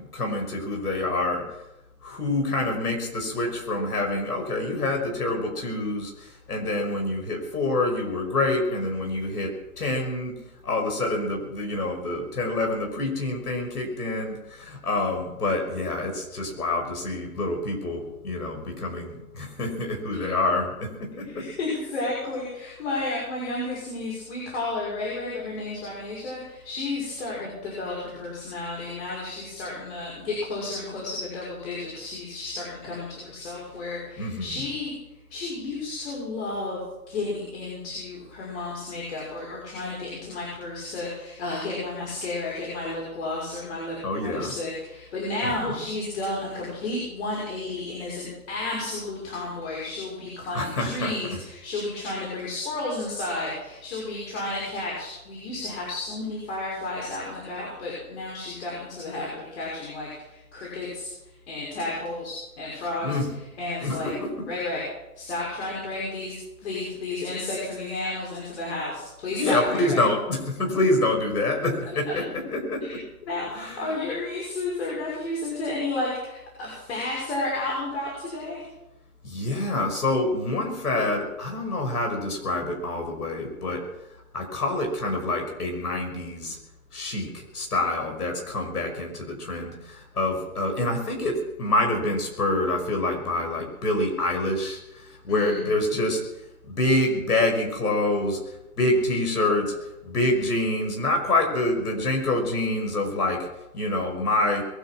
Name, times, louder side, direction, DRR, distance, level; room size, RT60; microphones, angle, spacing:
voice 1, 0.0-1.4 2.0-9.5 9.8-10.3 10.6-21.4 34.2-34.6 44.0-44.5 45.4-45.8 50.5-51.1 63.0-63.3 63.8-64.3 69.3-72.2 72.5-73.0 73.6-73.9 79.2-83.8 84.3-86.6 86.9-96.2 96.7-98.4 98.8-99.7 100.0-103.5 103.7-104.6, left 2 dB, 90° left, 3 dB, 5.9 m, -26 dB
voice 2, 21.2-34.9 35.3-61.1 61.5-64.1 64.5-64.8 65.1-70.0 72.1-72.2 72.8-72.9 73.2-78.6 95.3-95.7, left 2 dB, 45° left, -5 dB, 6.1 m, -32 dB
22.5 x 9.5 x 6.1 m, 0.92 s
hypercardioid pair, 165°, 45 cm